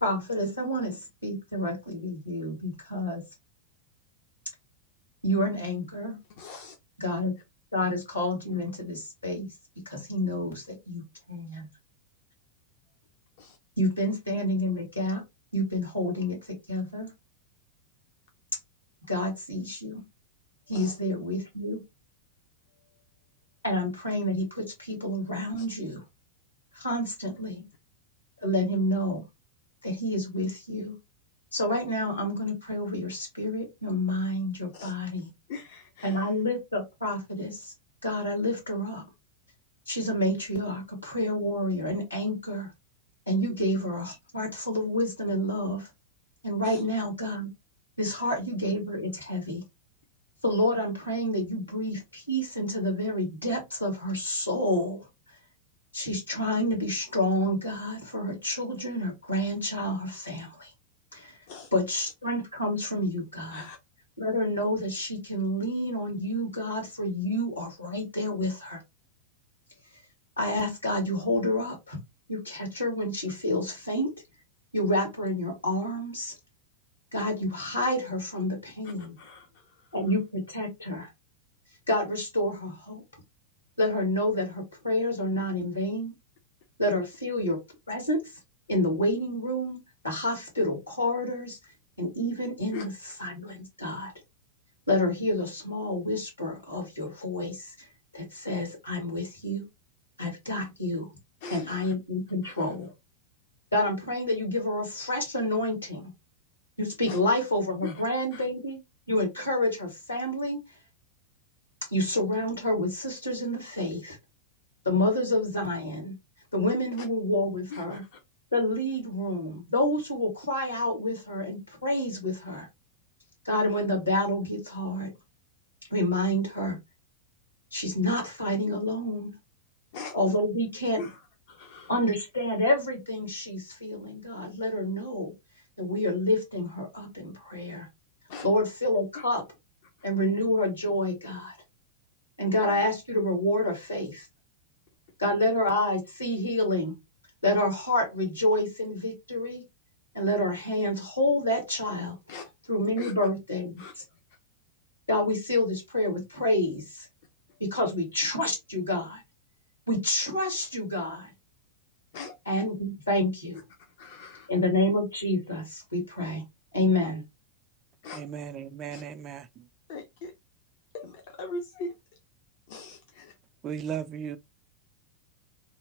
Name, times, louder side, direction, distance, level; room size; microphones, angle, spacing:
voice 1, 0.0-3.2 5.2-6.2 7.0-7.3 7.7-9.5 9.8-11.7 13.8-15.2 15.5-16.4 16.7-17.1 19.1-20.0 20.7-21.8 23.6-26.0 26.7-27.6 28.4-29.2 29.8-30.9 31.5-35.3 36.0-37.7 38.0-39.0 39.9-42.7 43.3-45.9 46.4-47.5 48.0-49.6 50.4-55.0 55.9-60.7 61.1-61.4 61.7-63.6 64.2-68.8 70.4-72.0 72.3-74.1 74.7-76.3 77.1-79.2 79.9-81.1 81.9-83.0 83.8-86.1 86.8-87.6 87.9-88.3 88.7-89.8 90.0-91.6 92.0-92.9 93.2-94.1 94.9-97.9 98.1-99.6 100.2-101.1 101.5-102.9 103.7-106.1 106.8-108.8 109.1-110.6 111.9-114.2 114.8-116.2 116.5-118.0 118.5-122.7 123.4-125.1 125.9-126.8 127.7-129.3 130.1-131.0 131.9-135.3 135.8-137.9 138.4-139.4 140.0-141.5 142.4-144.3 145.2-146.9 147.4-149.6 150.1-152.2 152.7-153.8 155.1-157.1 157.7-159.2 159.9-161.3 162.5-163.6 164.5-166.4 166.7-167.2, left 1 dB, 80° left, 1.7 m, -28 dB
voice 2, 6.3-6.7 13.4-13.6 20.7-21.0 25.6-25.7 34.7-34.9 35.5-36.3 46.6-46.8 48.1-48.4 61.5-62.0 63.5-63.8 78.8-80.0 92.7-92.8 101.4-101.9 102.4-102.7 107.1-107.2 107.8-107.9 108.3-108.4 117.7-118.2 129.9-130.2 131.0-131.2 131.5-132.0 138.3-138.5 139.1-139.2 152.3-152.5 153.0-153.1 153.8-153.9 162.1-162.3 164.0-164.5 168.0-168.4 168.9-169.0 169.9-170.3 170.9-171.9 172.7-173.4, left 3 dB, 50° left, 0.6 m, -41 dB
voice 3, 168.1-169.7 173.6-174.4, right 8 dB, 30° right, 0.4 m, -36 dB
3.0 x 2.2 x 3.2 m
figure-of-eight pair, 90°, 0 cm